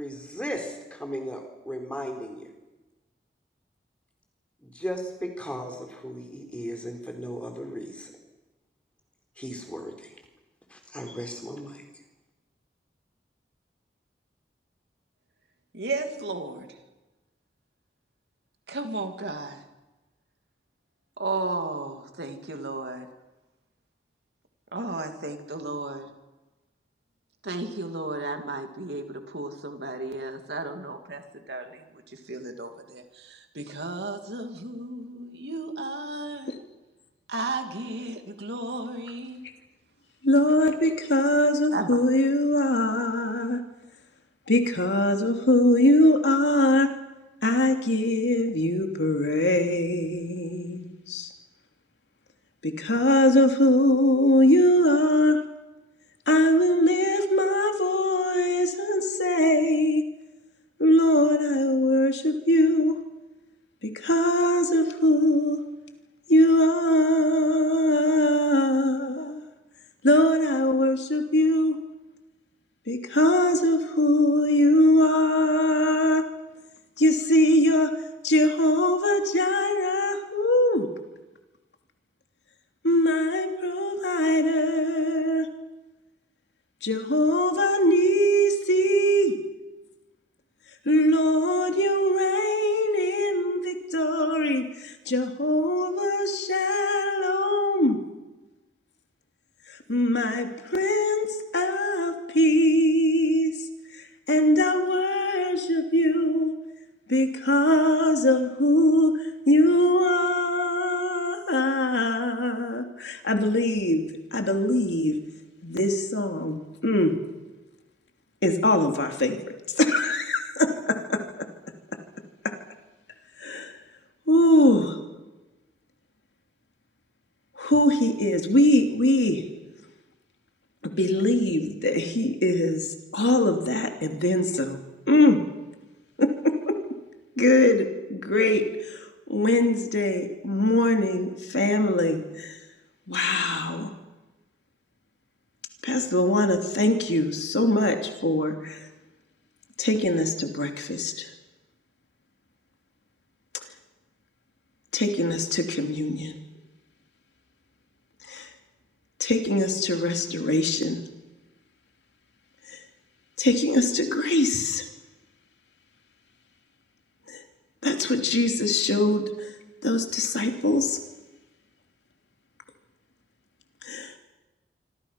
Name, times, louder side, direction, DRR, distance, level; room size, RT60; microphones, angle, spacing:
voice 1, 0.0-1.4 1.7-2.5 4.6-8.1 9.4-10.1 10.7-11.8, equal, 10° left, 3 dB, 4.2 m, -36 dB
voice 2, 15.7-16.7 18.7-19.6 21.2-23.1 24.7-26.1 27.4-31.9 32.3-36.5 37.3-39.4 41.7-42.0, right 2 dB, 75° right, 5 dB, 2.8 m, -34 dB
voice 3, 40.2-43.6 44.5-46.9 47.4-51.3 52.6-55.4 56.3-60.0 60.8-62.9 63.8-65.6 66.3-69.4 70.0-71.8 72.9-76.2 77.0-77.9 78.2-80.9 82.8-85.5 86.8-89.3 90.9-98.0 99.9-101.3 101.5-103.5 104.3-106.5 107.1-109.1 109.5-115.2 115.6-117.1 118.4-121.2 123.4-123.8 124.3-125.0 127.6-129.4 130.8-132.9 133.1-135.4 136.2-136.8 137.4-139.0 139.3-142.6 143.1-143.9 145.8-148.8 149.8-151.3 154.9-156.3 158.3-158.5 159.2-161.0 163.4-164.8 167.3-167.4 167.8-169.5 169.8-171.0 173.8-174.1, left 1 dB, 90° left, 5 dB, 2.9 m, -22 dB
27.0 x 25.5 x 5.9 m, 1.1 s
head